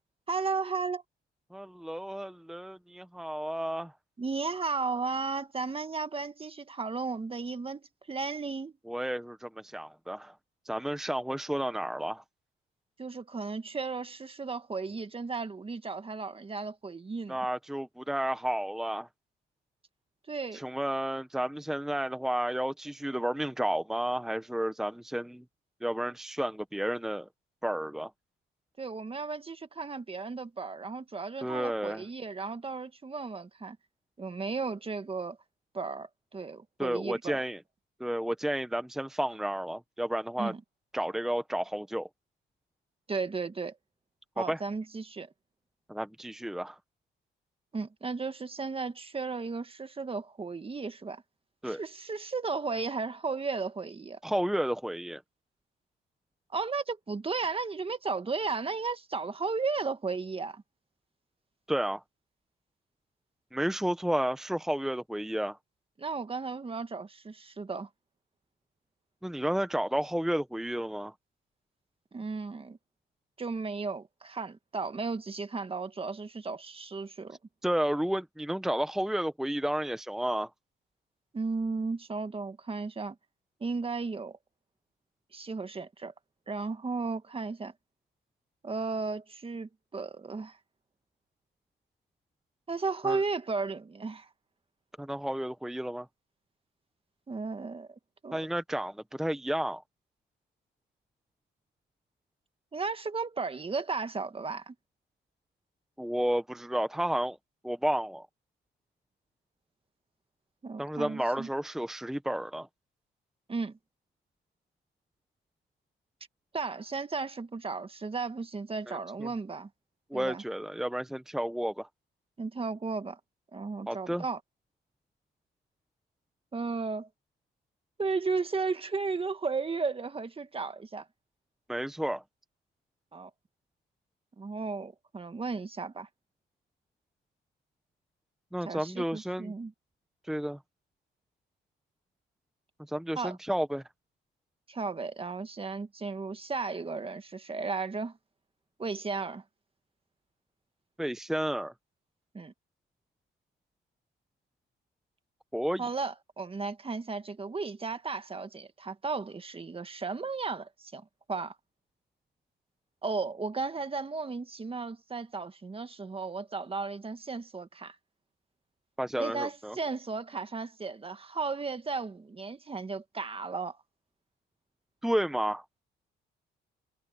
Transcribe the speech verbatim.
h e l l o h e l l o h e l l o h e l l o 你好啊！你好啊，咱们要不然继续讨论我们的 event planning，我也是这么想的。咱们上回说到哪儿了？就是可能缺了诗诗的回忆，正在努力找他老人家的回忆呢。那就不太好了。对，请问咱们现在的话，要继续的玩命找吗？还是咱们先，要不然选个别人的本儿吧？对，我们要不然继续看看别人的本儿，然后主要就是他的回忆，然后到时候去问问看有没有这个本儿。对，对，我建议，对，我建议咱们先放这儿了，要不然的话，嗯、找这个要找好久。对对对，好呗，咱们继续。那咱们继续吧。嗯，那就是现在缺了一个诗诗的回忆，是吧？对，是诗诗的回忆还是后月的回忆？后月的回忆。哦，那就不对啊，那你就没找对啊，那应该是找的后月的回忆啊。对啊，没说错啊，是后月的回忆啊。那我刚才为什么要找诗诗的？那你刚才找到后月的回忆了吗？嗯。就没有看到，没有仔细看到，我主要是去找诗去了。对啊，如果你能找到后月的回忆，当然也行啊。嗯，稍等，我看一下，应该有西河饰演这儿，然后看一下，呃，剧本，那在后月本里面，看到后月的回忆了吗？呃，它应该长得不太一样。应该是跟本儿一个大小的吧？我不知道，他好像我忘了。当时咱们玩的时候是有实体本的。嗯。算了，先暂时不找，实在不行再找人问吧。我也觉得，要不然先跳过吧。先跳过吧，然后找不到。嗯，那就先缺一个回忆，得回去找一下。没错。好，然后可能问一下吧。那咱们就先，对的。那咱们就先跳呗。跳呗，然后先进入下一个人是谁来着？魏仙儿。魏仙儿。嗯。可以。好了，我们来看一下这个魏家大小姐，她到底是一个什么样的情况？哦，我刚才在莫名其妙在找寻的时候，我找到了一张线索卡。发现了什么？那张线索卡上写的皓月在五年前就嘎了。对吗？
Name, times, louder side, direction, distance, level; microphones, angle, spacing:
voice 1, 0.3-1.0 4.2-8.7 13.0-17.4 20.3-20.6 28.8-33.8 34.2-35.4 35.7-37.4 40.4-40.6 43.1-43.7 44.4-45.3 47.7-51.2 51.6-54.2 56.5-60.6 66.0-67.9 72.1-72.8 73.4-77.4 81.3-83.2 83.6-84.4 85.3-86.1 86.5-87.7 88.6-90.6 92.7-94.3 97.3-97.9 98.2-98.4 102.7-104.7 110.6-111.5 113.5-113.8 116.5-119.7 120.1-120.4 122.4-123.2 123.5-124.4 126.5-127.1 128.0-131.1 133.1-133.3 134.4-136.1 138.6-139.7 143.1-143.4 144.7-148.2 148.8-149.4 152.3-152.5 155.8-161.6 163.0-168.0 169.2-173.8, right 4 dB, 30° right, 1.7 m, -34 dB
voice 2, 1.5-3.9 8.9-10.4 10.6-12.2 17.3-19.1 20.5-25.4 25.8-27.3 27.6-28.1 31.4-32.0 36.8-37.6 38.0-40.5 40.9-42.1 44.4-44.6 45.9-46.8 51.6-51.8 54.2-55.2 61.7-62.0 63.5-65.6 69.2-71.1 77.6-80.5 93.0-93.2 95.0-96.1 98.3-99.8 106.0-107.4 107.6-108.3 110.8-112.7 118.9-119.3 120.1-121.9 123.9-124.2 131.7-132.2 138.5-139.5 140.3-140.6 142.9-143.8 151.0-151.7 155.5-155.8 169.0-169.8 175.0-175.6, equal, ahead, 1.1 m, -31 dB
cardioid pair, 90°, 20 cm